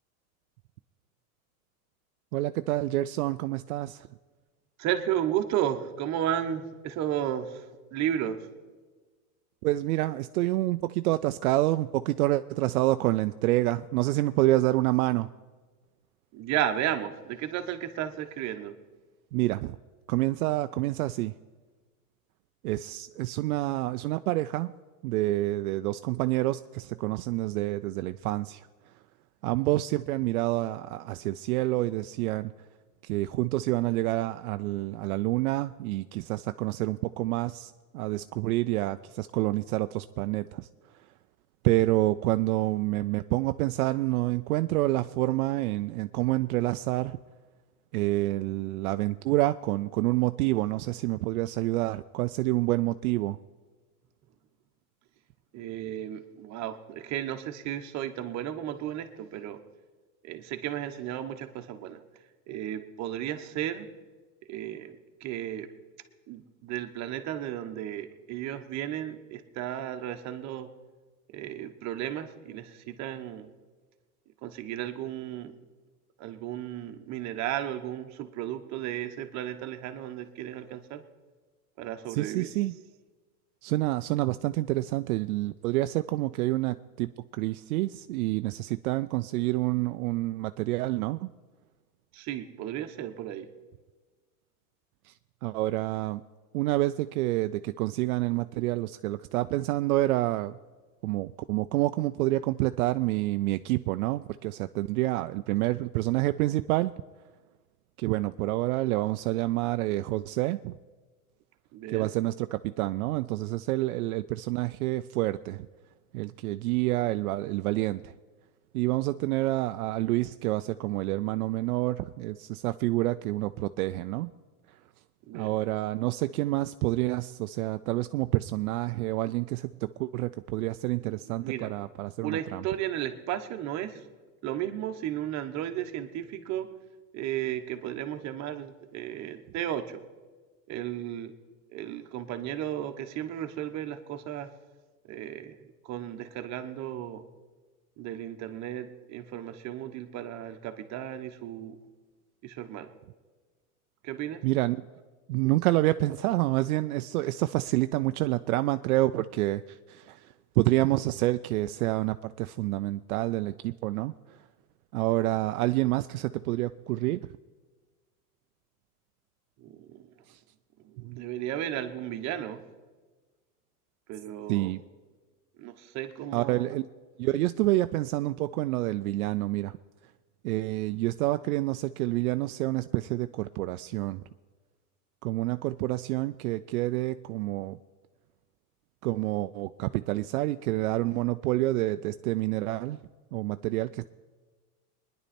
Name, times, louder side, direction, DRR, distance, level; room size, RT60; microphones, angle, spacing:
voice 1, 2.3-4.1 9.6-15.3 19.3-19.8 20.1-21.4 22.6-24.7 25.0-28.7 29.4-32.5 33.0-40.7 41.6-47.2 47.9-53.4 82.1-82.8 83.6-91.3 95.0-95.1 95.4-96.2 96.5-100.6 101.0-106.9 108.0-110.8 111.9-115.7 116.1-118.1 118.7-124.3 124.7-124.8 125.3-132.6 154.4-154.8 155.3-164.4 164.9-167.3 170.3-170.4 171.0-171.2 174.5-174.8 176.3-176.9 177.2-179.7 180.4-184.2 185.2-187.8 189.0-193.0 193.3-194.1, right 17 dB, 70° right, 10 dB, 0.5 m, -28 dB
voice 2, 4.8-8.5 16.3-18.8 55.5-59.6 60.2-62.0 62.5-63.9 64.5-65.7 66.3-70.7 71.3-73.5 74.4-75.5 76.2-81.0 81.8-82.5 92.1-93.5 111.7-112.1 125.3-125.5 131.0-131.7 132.2-134.0 134.4-136.7 137.1-140.0 140.7-141.3 141.7-144.5 145.1-147.2 148.0-151.8 152.4-152.9 154.0-154.4 169.6-170.1 170.8-172.6 174.1-174.7 175.6-176.6, right 11 dB, 35° right, 7 dB, 1.1 m, -34 dB
21.5 x 10.5 x 4.3 m, 1.3 s
supercardioid pair, 125°, 45 cm